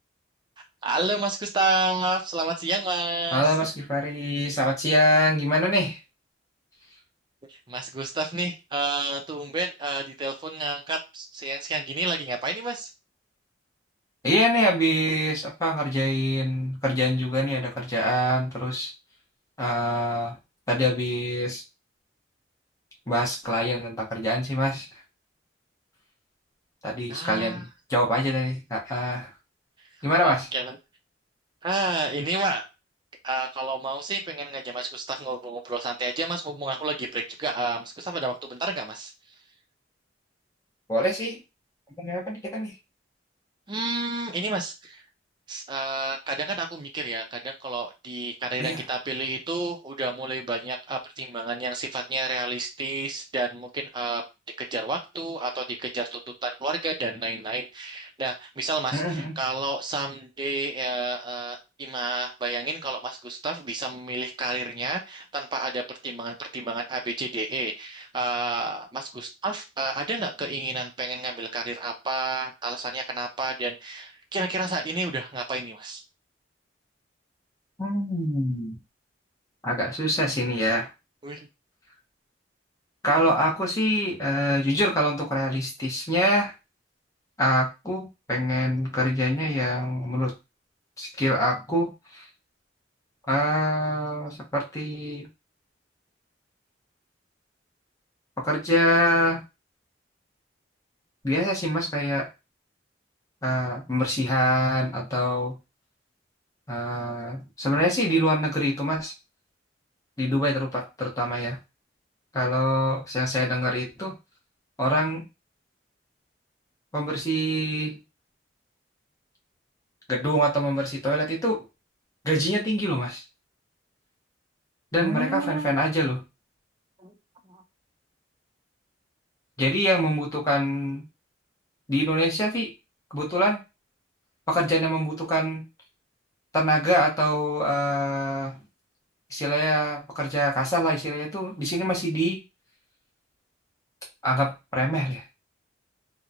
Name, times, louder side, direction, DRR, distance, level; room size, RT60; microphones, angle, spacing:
voice 1, 0.8-3.4 7.5-12.9 27.1-27.6 30.2-30.8 31.6-32.6 33.2-39.1 43.7-45.0 45.5-54.2 54.6-76.0 81.2-81.5 125.0-125.8 127.0-127.1 127.5-127.6, right 2 dB, 25° right, 4 dB, 0.5 m, -30 dB
voice 2, 3.3-6.0 14.2-18.9 19.6-20.4 20.7-21.6 23.1-24.9 26.8-29.3 30.0-30.5 40.9-41.4 42.0-42.7 48.6-48.8 58.9-59.3 77.8-78.8 79.6-80.9 83.0-86.5 87.4-90.3 91.0-92.2 93.3-95.3 98.4-99.4 101.2-102.3 103.4-105.6 106.7-109.1 110.2-111.6 112.3-114.2 114.8-115.2 116.9-118.0 120.1-121.6 122.2-123.2 124.9-126.2 129.6-131.0 131.9-132.7 133.1-133.6 134.5-135.6 136.5-138.6 139.3-142.4 144.2-145.4, equal, 20° left, -1 dB, 0.7 m, -25 dB
3.0 x 2.1 x 2.4 m, 0.26 s
head